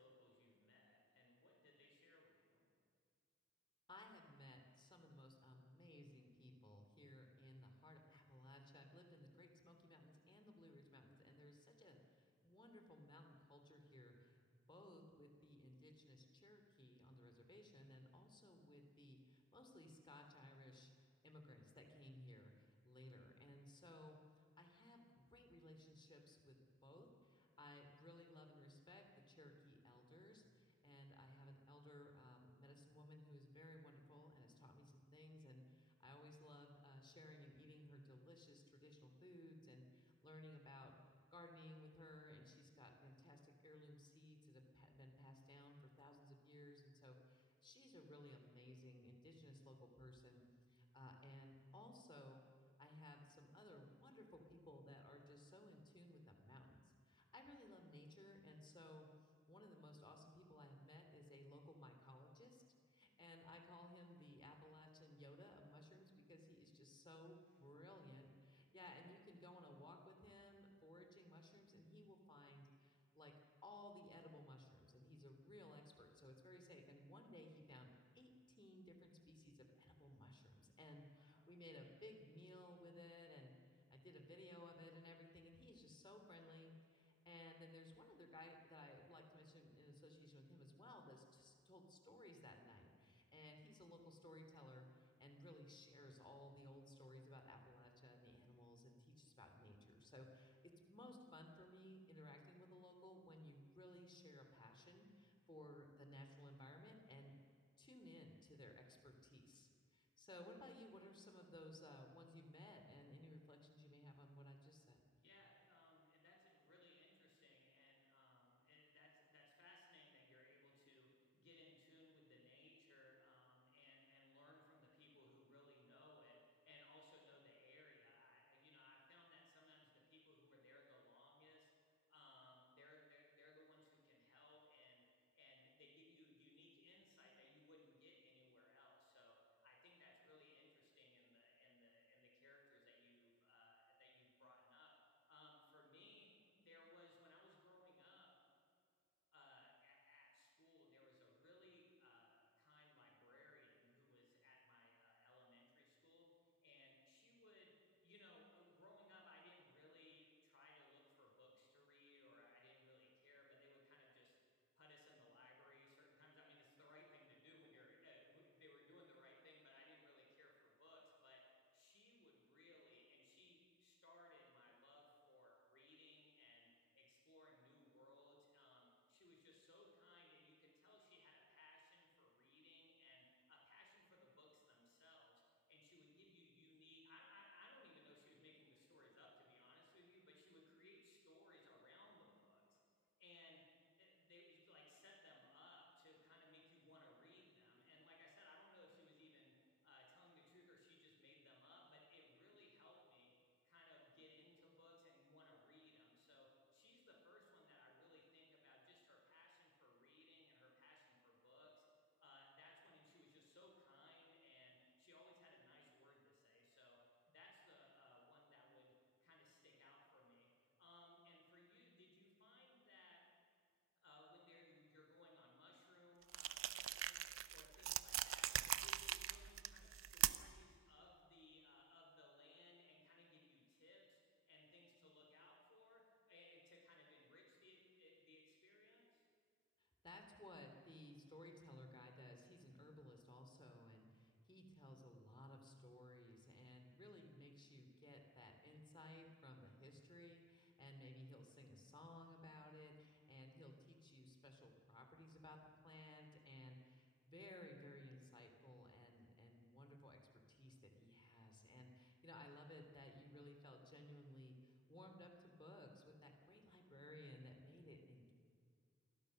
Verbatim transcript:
locals you've met, and what did they share with you? I have met some of the most amazing people here in the heart of Appalachia. I've lived in the Great Smoky Mountains and the Blue Ridge Mountains, and there's such a wonderful mountain culture here, both with the indigenous Cherokee on the reservation and also with the mostly Scotch-Irish immigrants that came here later. And so I have great relationships with both. I really love and respect the Cherokee elders, and I have an elder um, medicine woman who is very wonderful and has taught me some things, and I always love uh, sharing and eating her delicious traditional foods and learning about gardening with her, and she's got fantastic heirloom seeds that have been passed down for thousands of years, and so she's a really amazing indigenous local person. Uh, and also, I have some other wonderful people that are just so in tune with the mountains. I really love nature, and so one of the most awesome people I've met is a local mycologist, and I call him the Appalachian Yoda of mushrooms because he is just so brilliant. Yeah, and you can go on a walk with him foraging mushrooms, and he will find like all the edible mushrooms, and he's a real expert, so it's very safe. And one day he found eighteen different species of edible mushrooms, and we made a big meal with it, and I did a video of it and everything, and he's just so friendly. And then there's one other guy that I like to mention in association with him as well that's just told stories that night. And he's a local storyteller and really shares all the old stories about Appalachia and the animals and teaches about nature. So it's most fun for me interacting with a local when you really share a passion for the natural environment and tune in to their expertise. So what about you? What are some of those uh, ones you've met and any reflections you may have on what I just said? Yeah. Really interesting, and, um, and that's that's fascinating that you're able to get in tune with the nature um, and and learn from the people who really know it and also know the area. I, you know, I found that sometimes the people who are there the longest, um, they're, they're they're the ones who can help, and and they give you unique insight that you wouldn't get anywhere else. So I think that's really interesting in the in the in the characters that you've uh, that you've brought up. Um, for me, there was, when I was growing up uh, at, at school, there was a really uh, kind librarian who was at my uh, elementary school, and she would, you know, growing up, I didn't really try to look for books to read, or I didn't really care, but they would kind of just put us in the library certain times. I mean, it's the right thing to do when you're, uh, they were doing the right thing, but I didn't really care for books, but she would really, and she started my love for reading and exploring new worlds. Um, she was just so kind, and you could tell she had a passion for reading and a passion for the books themselves, and she would give you unique, I, I, I don't even know if she was making the stories up, to be honest with you, but she would create stories around the books, and they would like set them up to kind of make you want to read them. And like I said, I don't know if she was even uh, telling the truth or she just made them up, but it really helped me kind of get into books and want to read them. So she's the first one that I really think about, just her passion for reading and her passion for books. Uh, that's when she was just so kind, and she always had a nice word to say. So that's the uh, one that would kind of stick out for me. Um, and for you, did you find that uh, when you're going on mushroom uh, or things like that, did you really kind of stories of the uh, of the land and kind of give you tips and things to look out for and to kind of enrich the the experience? That's what the storyteller guy does. He's an herbalist also, and he tells a lot of stories and really makes you get that insight from the history, and maybe he'll sing a song about it, and he'll teach you special properties about the plant, and very, very insightful and, and wonderful expertise that he has. And, you know, I love it that you really felt genuinely warmed up to books with that great librarian that made it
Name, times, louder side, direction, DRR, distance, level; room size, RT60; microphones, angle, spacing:
voice 1, 0.0-2.6 67.7-67.9 81.1-81.4 115.2-126.4 126.6-131.7 132.1-135.0 135.3-144.9 145.3-146.3 146.6-148.4 149.3-156.3 156.6-157.7 158.0-164.4 164.8-171.4 171.7-176.7 176.9-185.4 185.7-192.8 193.2-193.6 194.0-199.5 199.8-203.3 203.6-211.8 212.2-217.0 217.2-218.9 219.2-220.5 220.8-223.2 224.0-234.2 234.5-239.2, left 2 dB, 65° left, 0 dB, 5.2 m, -67 dB
voice 2, 3.9-14.4 14.7-20.9 21.2-40.9 41.3-50.4 50.7-52.4 52.8-56.8 57.0-59.1 59.5-73.3 73.6-107.3 107.8-115.0 239.8-255.6 255.8-260.2 260.5-268.3, left 1 dB, 25° left, 5 dB, 3.4 m, -61 dB
sound 1, 226.3-230.6, right 12 dB, 80° right, 0.8 m, -42 dB
28.5 x 22.0 x 6.7 m, 2.2 s
head